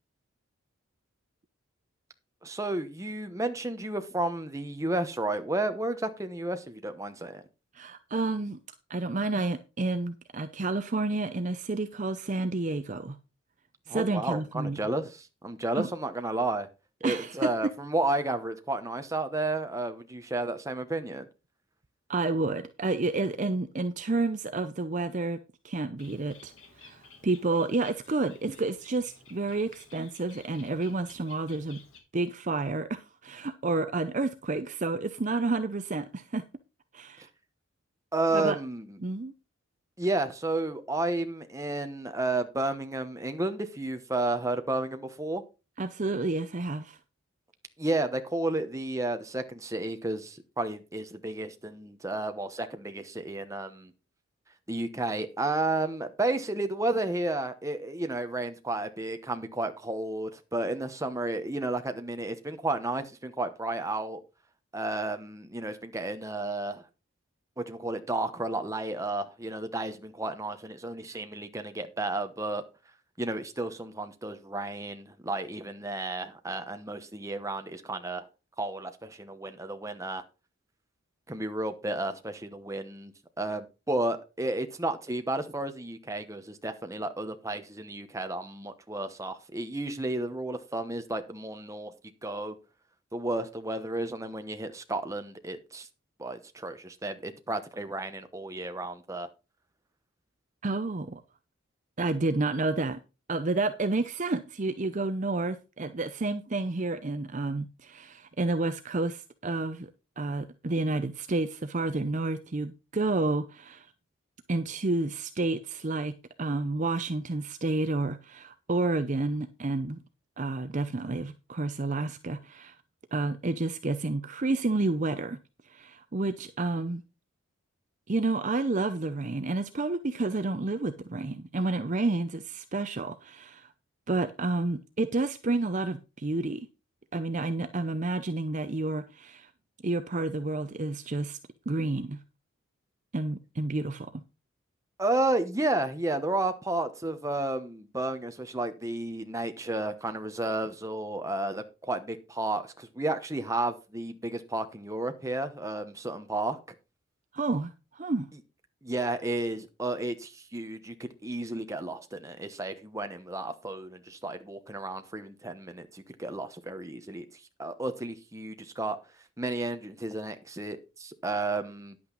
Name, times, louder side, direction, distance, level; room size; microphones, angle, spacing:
voice 1, 2.4-7.4 13.9-16.7 17.0-21.2 37.2-37.3 38.1-39.0 40.0-45.4 47.8-53.9 54.7-64.2 64.7-66.8 67.6-72.6 73.2-78.3 78.6-80.2 81.3-83.1 83.4-91.9 92.2-92.6 93.1-95.9 96.2-99.3 145.0-156.6 158.8-169.0 169.4-172.0, right 2 dB, 15° right, 1.0 m, -32 dB
voice 2, 7.7-8.6 8.9-13.2 13.9-14.8 15.8-15.9 17.0-17.5 22.1-25.4 25.6-31.8 32.1-36.4 36.9-37.3 38.3-38.6 39.0-39.3 45.8-47.0 100.6-101.2 102.0-103.0 103.3-109.9 110.2-113.9 114.5-120.0 120.4-122.8 123.1-125.4 125.6-127.0 128.1-133.7 134.1-136.7 137.1-139.5 139.8-141.4 141.7-142.2 143.1-144.2 157.3-158.3, right 2 dB, 35° right, 0.6 m, -30 dB
Bird, 26.0-32.0, left 4 dB, 75° left, 4.3 m, -55 dB
10.5 x 8.6 x 3.9 m
head